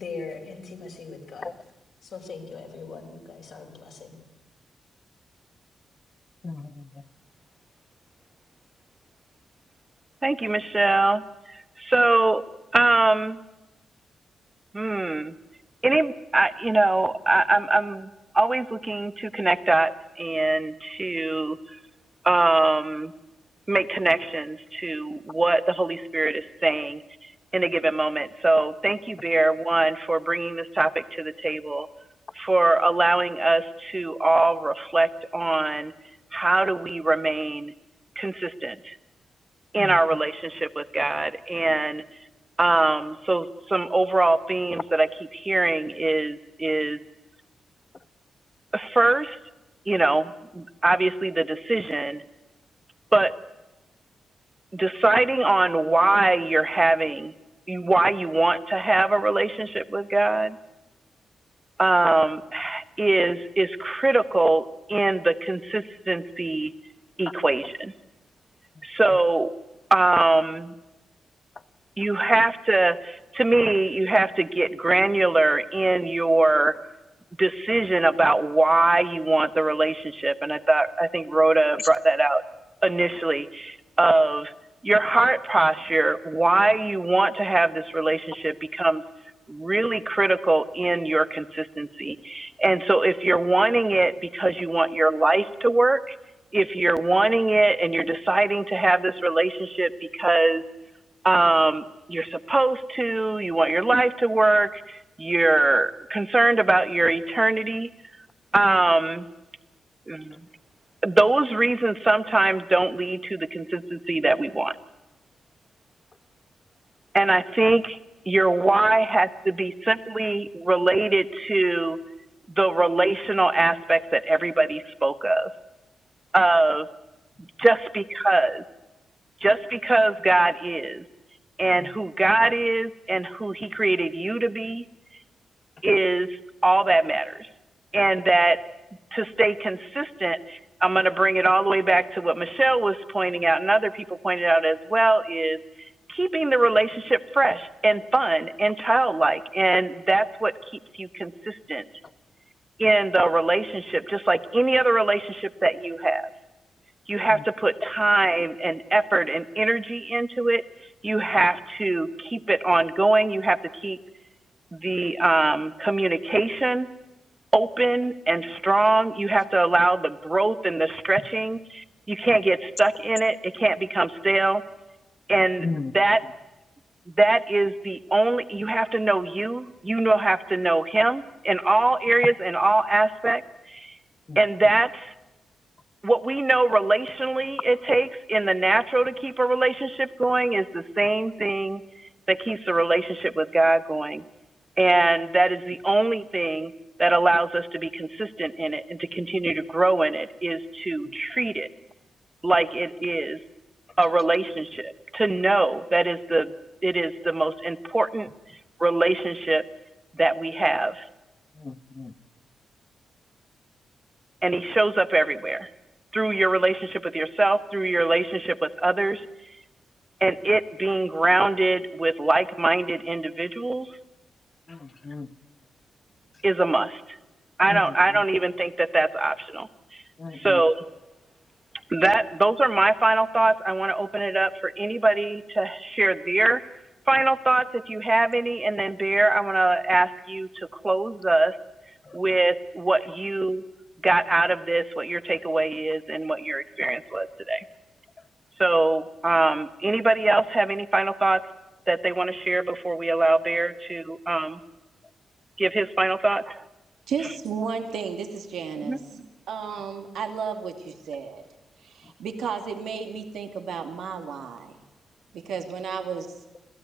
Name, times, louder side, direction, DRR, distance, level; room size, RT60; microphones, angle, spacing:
voice 1, 0.0-1.5 2.0-4.2, left 4 dB, 70° left, 3 dB, 5.0 m, -39 dB
voice 2, 6.4-7.1 39.8-40.0 131.8-132.0 157.3-157.4 175.6-175.9 182.2-182.3 184.3-184.4 201.0-201.4 211.5-212.1 224.7-225.3 227.7-228.2 230.2-230.6 242.0-242.2, left 3 dB, 35° left, 13 dB, 1.1 m, -35 dB
voice 3, 10.2-11.2 11.5-12.4 12.7-13.4 14.7-15.3 15.8-21.6 22.2-23.1 23.7-31.9 32.4-35.9 36.3-37.7 38.2-39.0 39.7-42.0 42.6-47.0 48.7-49.4 49.9-52.2 53.1-53.3 54.7-57.3 57.7-60.6 61.8-66.7 67.2-67.9 68.8-69.5 69.9-70.7 72.0-76.7 77.4-82.4 82.8-84.5 84.8-89.0 89.5-96.2 96.5-100.6 101.2-107.9 108.5-109.2 110.1-110.4 111.0-114.8 117.1-118.0 118.3-122.0 122.6-125.5 126.3-126.9 127.6-128.6 129.4-131.0 131.6-134.8 135.8-136.3 136.6-137.5 137.9-138.6 139.1-140.4 140.8-150.5 150.9-151.9 152.8-156.3 157.1-160.6 161.0-164.0 164.7-166.9 167.5-174.6 175.3-175.7 175.9-176.2 177.2-183.4 183.7-184.0 184.4-185.1 186.0-191.8 192.3-194.2 194.8-196.7 197.0-201.7 202.4-203.4 204.0-206.5 206.8-208.3 208.8-209.6 210.1-211.0 214.4-215.7 216.1-219.2 220.2-223.9 226.4-227.2 227.6-229.7 230.3-230.8 231.9-236.6 237.1-241.6 242.1-243.6 244.0-247.6 248.6-251.4 251.9-254.6 255.6-256.6 258.9-259.0, right 2 dB, 20° right, 13 dB, 1.1 m, -22 dB
voice 4, 257.1-261.4 261.8-264.8 265.3-266.3, right 6 dB, 80° right, 6 dB, 2.4 m, -33 dB
26.5 x 16.0 x 9.5 m, 1.0 s
cardioid pair, 85°, 0 cm